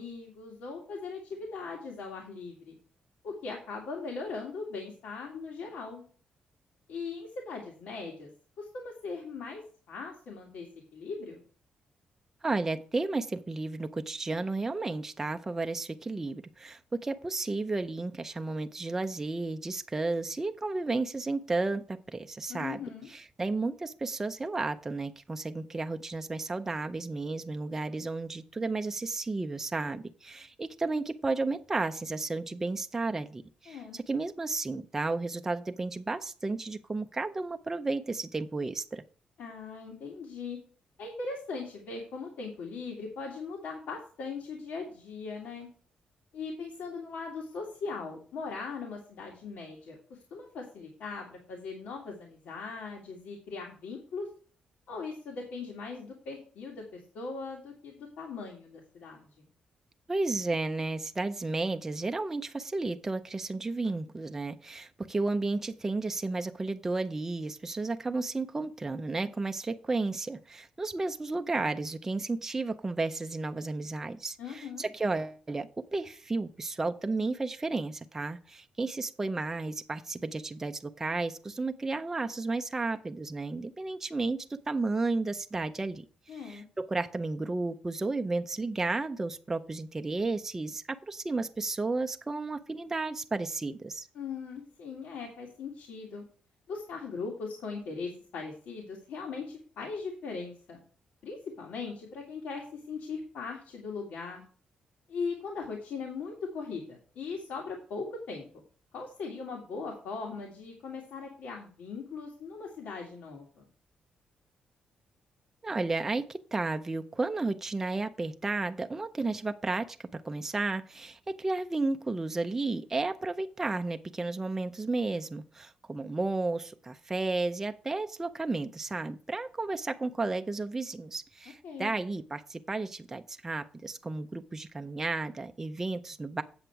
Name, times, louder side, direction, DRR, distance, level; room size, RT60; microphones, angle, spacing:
voice 1, 0.0-2.8 3.2-6.0 6.9-8.3 8.6-9.6 9.9-10.7 10.9-11.4 22.5-23.1 33.7-34.0 39.4-40.6 41.0-45.7 46.3-54.3 54.9-59.4 74.4-74.8 86.3-86.7 94.1-96.2 96.7-100.8 101.2-104.4 105.1-108.5 108.9-113.7 131.6-131.9, left 4 dB, 85° left, -1 dB, 2.1 m, -39 dB
voice 2, 12.4-22.8 23.1-39.0 60.1-86.0 86.3-94.1 115.6-136.4, right 3 dB, 15° right, 7 dB, 0.5 m, -33 dB
7.8 x 7.6 x 4.5 m, 0.41 s
wide cardioid pair, 155°, 3 cm